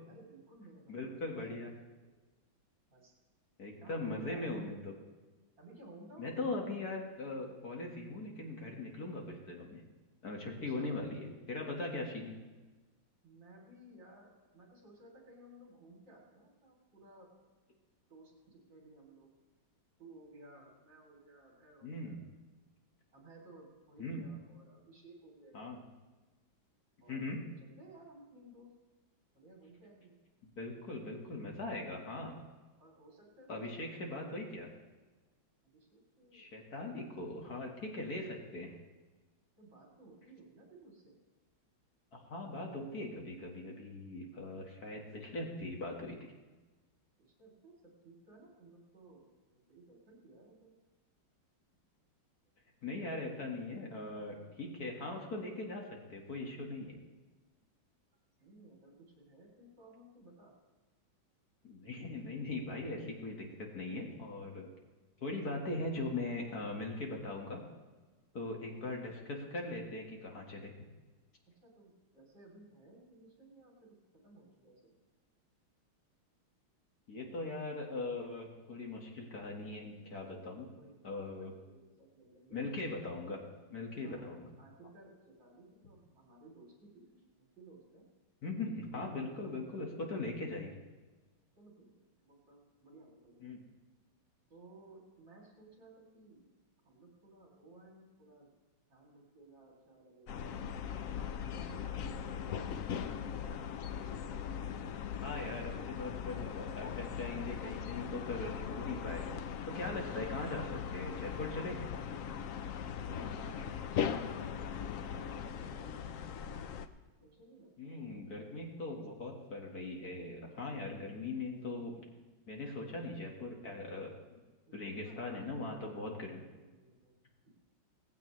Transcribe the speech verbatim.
बिल्कुल बढ़िया। बस। क्या एकदम मजे क्या में हूँ कर रहे तुम हो? तो। अभी क्या होम टाउन मैं हो? तो अभी यार कॉलेज ही हूँ, लेकिन घर निकलूंगा कुछ दिनों में। अ, छुट्टी अच्छा। होने वाली है। तेरा बता क्या सीन है। मैं भी यार, मैं तो सोच रहा था कहीं हम लोग घूम के आते हैं अपना पूरा दोस्त जितने भी हम लोग। तू हो गया, मैं हो गया, अभय हो गया। हम्म। अभय तो हो ही हम्म। गया, और अभिषेक हो गया एक। हाँ। हम्म और हम्म। चलते हैं यार हम तीन दोस्त, बढ़िया घूम के आएंगे। बिल्कुल बिल्कुल मजा आएगा, हाँ। और हो सकता है तो कुछ अभिषेक से बात हुई क्या? अभिषेक से। शैताली को हाँ ठीक है, ले सकते हैं। तो बात तो होती होगी ना तेरी उससे। हाँ बात होती है कभी कभी। अभी अ, शायद पिछले हफ्ते ही बात हुई थी। पिछले हफ्ते सब ठीक तो है ना? तुम लोग तो, तेरी गर्लफ्रेंड थी यार वो तो। नहीं यार ऐसा नहीं है, अ, ठीक है, हाँ उसको लेके जा सकते हैं, कोई इश्यू नहीं है। नहीं, अगर कुछ है कोई प्रॉब्लम तो बता। नहीं नहीं नहीं भाई, ऐसी कोई दिक्कत नहीं है। और थोड़ी बातें हैं जो मैं अ, मिलके बताऊंगा। तो एक बार डिस्कस कर लेते हैं कि कहाँ चले। अच्छा, तो वैसे अभी है रिलेशन या फिर खत्म हो चुका है सब? ये तो यार अ, थोड़ी मुश्किल कहानी है, क्या बताऊं। कोई नहीं, अ, कोई नहीं, सब मिल लेंगे मिलके ही आराम से। बताऊंगा। मिलके ही हाँ, बताऊंगा। आखिरकार शैताली तो, तो हमारी दोस्ती थी, हम भी दोस्त हैं। हम्म हम्म, हाँ बिल्कुल बिल्कुल, उसको तो लेके जाएंगे। चलो फिर, वो तब बढ़िया निकल लेंगे। हम्म। तो मैं सोच रहा था कि हम लोग थोड़ा हो आए, थोड़ा ध्यान भटकेगा, अच्छा लगेगा। हाँ यार, अब तो बस फिर अटक जाएंगे कहीं कहीं तो फिर हो नहीं पाएगा। तो क्या लगता है कहाँ जा सकते हैं, एयरपोर्ट चले? मुझे नहीं लगता यार। हम्म, गर्मी तो बहुत पड़ रही है। हाँ यार, गर्मी में तो मैंने सोचा नहीं, जयपुर अ, अ, वो तो मैं रेगिस्तान है ना, आगे वहाँ तो बहुत गर्मी। देख लूंगा।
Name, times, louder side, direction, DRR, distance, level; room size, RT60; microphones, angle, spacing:
voice 1, 0.1-2.1 2.9-3.1 3.8-4.7 5.6-6.4 10.7-11.0 13.2-17.3 18.1-19.3 20.0-22.2 23.1-25.7 27.0-28.7 29.3-30.2 32.8-34.5 35.6-36.5 36.8-37.4 39.6-41.2 47.4-49.2 49.5-50.7 58.4-60.5 68.7-69.0 71.6-74.9 80.4-82.6 84.0-88.0 88.9-90.2 91.6-93.5 94.5-96.5 96.8-98.5 98.9-100.5 101.5-104.8 106.0-107.1 113.1-116.1 117.2-118.0 124.8-127.2, right 2 dB, 65° right, -1 dB, 4.0 m, -57 dB
voice 2, 0.9-1.7 3.6-4.9 6.2-9.8 10.2-12.4 21.8-22.2 24.0-24.3 25.5-25.8 27.1-27.4 30.6-32.4 33.5-34.7 36.3-38.7 42.1-46.3 52.8-55.8 56.1-57.0 61.6-64.7 65.2-67.6 68.3-70.7 77.1-80.7 81.0-81.5 82.5-83.4 83.7-84.5 88.4-90.7 93.4-93.6 105.2-109.3 109.7-111.9 117.8-121.9 122.5-124.4 124.7-126.4, left 2 dB, 50° left, 1 dB, 2.1 m, -40 dB
sound 1, 100.3-116.9, left 8 dB, 90° left, 0.7 m, -39 dB
18.0 x 16.0 x 3.2 m, 1.2 s
omnidirectional pair, 2.2 m